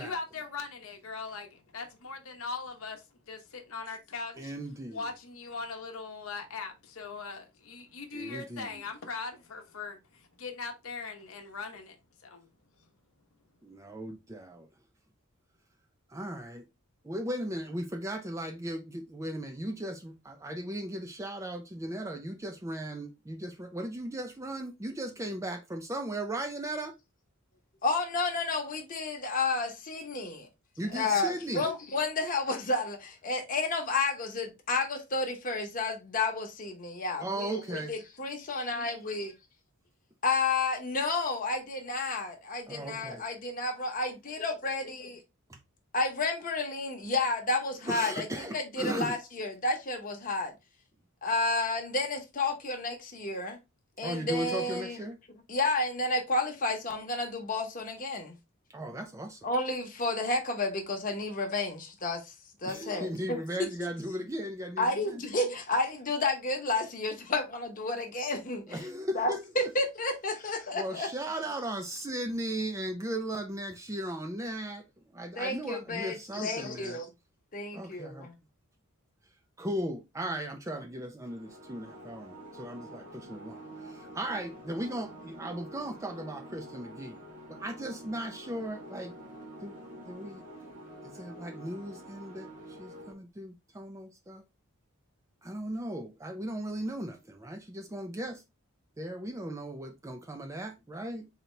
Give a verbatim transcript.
You out there running it, girl. Like, that's more than all of us just sitting on our couch Indeed. watching you on a little uh, app. So uh, you, you do Indeed. your thing. I'm proud of her for getting out there and, and running it. So. No doubt. All right. Wait, wait a minute. We forgot to like give. give wait a minute. You just. I, I did. We didn't get a shout out to Janetta. You just ran. You just. What did you just run? You just came back from somewhere, right, Janetta? Oh no no no! We did uh, Sydney. You did uh, Sydney. Well, when the hell was that? At end of August, August thirty first. That that was Sydney. Yeah. Oh, we, okay. We did Chris and I. We. Uh no, I did not. I did oh, okay. not. I did not. I did already. I ran Berlin. Yeah, that was hard. I think I did it last year. That shit was hard. Uh, and then it's Tokyo next year. And oh, you're then, doing Tokyo next year? Yeah, and then I qualify, so I'm gonna do Boston again. Oh, that's awesome. Only for the heck of it, because I need revenge. That's that's it. You need revenge. You gotta do it again. You gotta do I it didn't. Again. I didn't do that good last year, so I want to do it again. Well, shout out on Sydney, and good luck next year on that. I, Thank I you, babe. Thank you. Thank okay. you. Cool. All right, I'm trying to get us under this two and a half hour, so I'm just like pushing it along. All right, then we gonna. I was gonna talk about Kristen McGee, but I just not sure. Like, do, do we? Is there like news in that she's gonna do tonal stuff? I don't know. I, we don't really know nothing, right? She's just gonna guess. There, we don't know what's gonna come of that, right?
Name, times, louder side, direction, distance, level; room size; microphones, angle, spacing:
voice 1, 0.0-4.5 4.9-12.0 12.2-12.5, left 4 dB, 65° left, 0.9 m, -40 dB
voice 2, 4.4-5.1 8.1-8.9 13.6-14.7 16.1-16.7 17.0-27.0 30.8-31.7 37.2-37.9 42.7-43.2 47.8-49.2 54.0-55.2 58.7-59.5 62.7-65.2 68.7-69.7 70.7-74.9 75.1-77.0 77.7-78.3 79.6-87.2 87.5-89.1 89.6-89.8 90.0-90.4 91.0-94.4 95.4-98.4 99.0-101.3, right 1 dB, 15° right, 0.4 m, -37 dB
voice 3, 27.8-30.5 30.9-39.3 40.2-45.1 45.9-48.3 48.5-50.5 51.2-53.6 54.0-55.0 55.5-58.3 59.4-62.3 62.6-63.7 64.8-68.8 69.1-71.1 75.4-77.0 77.5-78.3, left 3 dB, 35° left, 1.0 m, -31 dB
sound 1, 81.2-93.1, equal, 35° right, 1.1 m, -47 dB
4.0 x 2.8 x 3.1 m
head